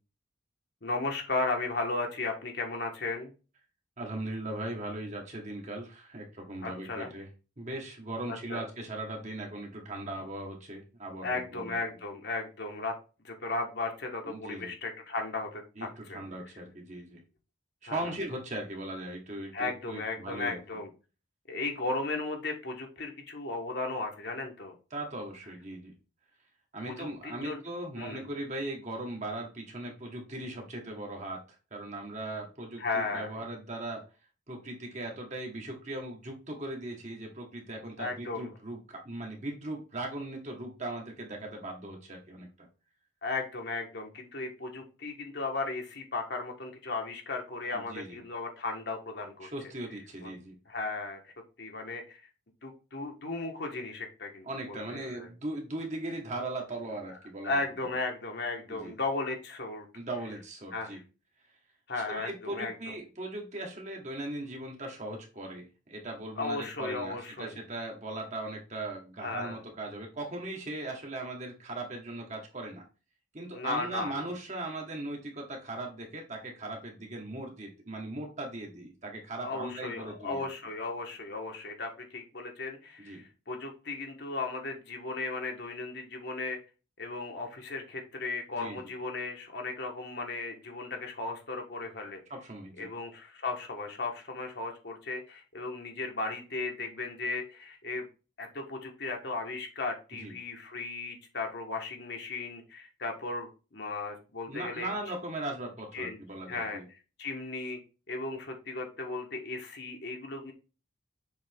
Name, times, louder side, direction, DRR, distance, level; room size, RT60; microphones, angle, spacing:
voice 1, 0.8-3.3 6.6-7.1 8.3-8.6 11.2-12.9 13.2-16.2 17.8-18.1 19.5-20.9 21.5-24.7 26.8-27.6 28.0-28.3 32.8-33.3 38.0-38.5 43.2-49.5 50.2-50.3 50.6-51.3 51.6-52.2 52.6-55.3 57.4-59.9 60.7-61.0 61.9-62.7 66.4-67.6 69.2-69.6 73.5-74.3 79.3-86.6 87.0-92.2 92.8-98.0 98.4-104.9 105.9-106.2 106.5-107.8 108.1-110.5, left 3 dB, 55° left, 2 dB, 1.5 m, -36 dB
voice 2, 4.0-7.3 7.6-11.8 14.2-14.7 15.8-17.2 17.8-20.6 24.9-25.9 26.7-31.4 31.7-34.0 34.5-42.5 47.7-48.2 49.4-50.5 54.4-57.5 58.7-58.9 59.9-61.0 62.0-72.8 73.3-80.4 83.0-83.2 88.6-88.8 92.3-92.9 100.2-100.3 104.5-106.8, right 2 dB, 35° right, 1 dB, 1.7 m, -39 dB
7.1 x 3.6 x 3.6 m, 0.32 s
head